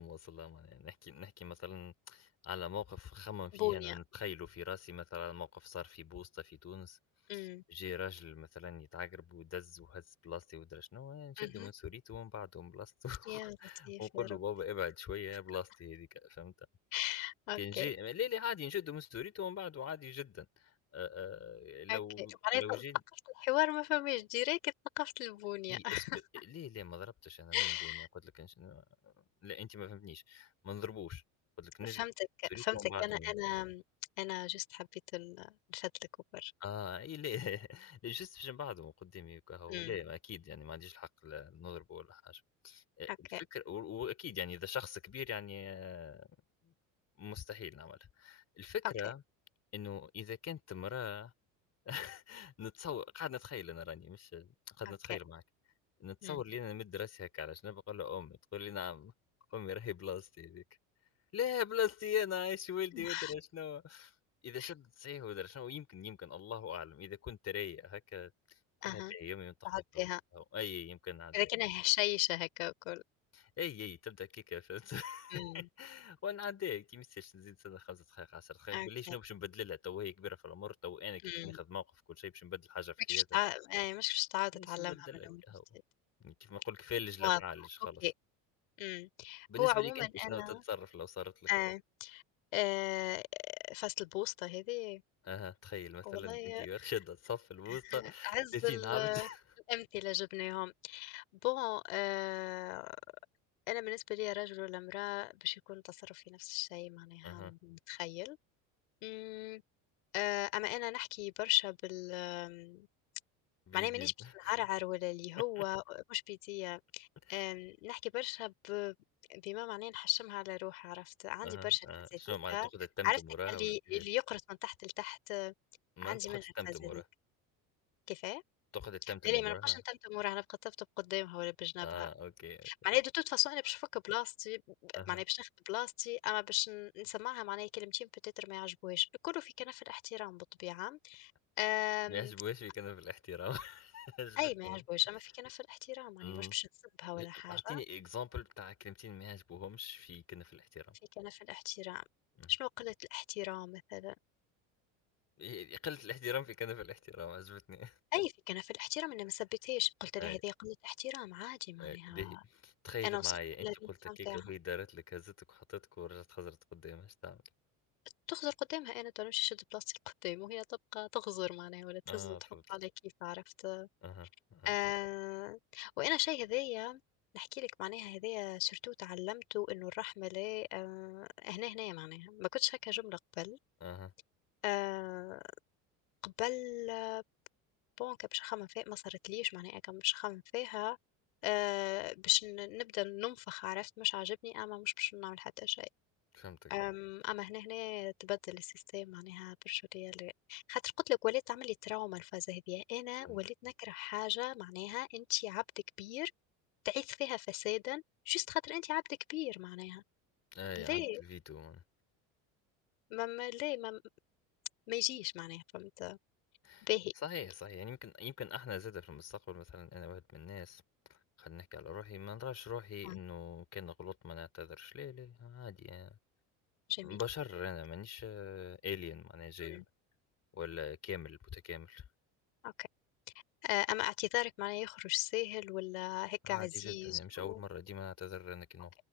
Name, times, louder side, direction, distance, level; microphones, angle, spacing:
voice 1, 0.0-7.0 7.3-16.5 17.6-23.0 25.7-26.0 26.4-31.2 31.6-32.0 32.5-33.3 36.6-46.3 46.6-46.7 47.2-49.2 49.7-51.3 51.9-55.4 56.0-59.1 59.5-60.6 61.3-64.1 64.4-68.3 68.8-69.5 69.9-71.4 73.3-81.8 82.2-83.2 84.5-85.6 86.2-88.0 89.5-91.5 95.2-99.4 107.2-107.5 113.7-114.1 115.6-115.7 117.3-117.5 121.4-124.0 126.0-127.1 128.7-129.8 131.8-132.7 134.9-135.2 142.1-144.8 146.2-146.5 147.1-150.9 152.4-152.5 155.4-157.9 160.2-160.4 161.8-167.4 172.1-172.6 174.0-174.7 183.8-184.1 196.3-196.7 203.2-203.4 210.5-211.8 216.6-216.9 217.2-220.8 221.1-226.1 227.0-229.8 230.5-232.0 236.4-238.9, left 9 dB, 40° left, 3.7 m, -43 dB
voice 2, 3.5-4.0 7.3-7.6 11.4-11.7 13.3-13.6 13.9-14.4 16.9-17.9 21.9-22.8 23.4-26.2 27.5-28.1 31.8-32.3 32.5-33.8 34.2-35.9 36.3-36.5 39.7-40.0 43.1-43.4 54.8-55.2 56.2-56.4 62.9-63.3 64.6-64.7 68.8-69.1 69.6-70.2 71.3-73.0 75.3-75.7 78.7-79.1 81.2-81.6 83.1-85.4 87.2-87.4 88.0-88.1 88.8-90.6 91.5-92.2 92.5-95.0 96.0-96.7 97.7-99.3 99.7-103.0 103.7-108.4 109.0-109.6 110.1-112.9 113.7-118.9 119.3-121.9 122.1-122.2 122.5-122.7 123.0-123.2 123.5-125.5 126.0-127.0 128.1-128.4 129.2-132.1 132.6-141.3 141.6-142.3 144.4-146.7 147.0-147.8 151.2-152.0 152.5-154.1 158.1-162.4 163.0-163.7 164.0-164.5 168.3-172.4 172.7-173.9 174.6-177.0 177.3-183.6 184.6-185.4 186.2-187.2 188.0-191.0 191.4-195.9 196.7-205.6 206.0-206.3 206.8-210.0 210.7-211.2 213.1-214.0 214.9-216.2 216.9-217.1 223.0-223.2 226.9-227.2 229.6-229.8 232.6-232.9 233.6-237.6, left 24 dB, 90° left, 3.5 m, -37 dB
supercardioid pair, 105°, 39 cm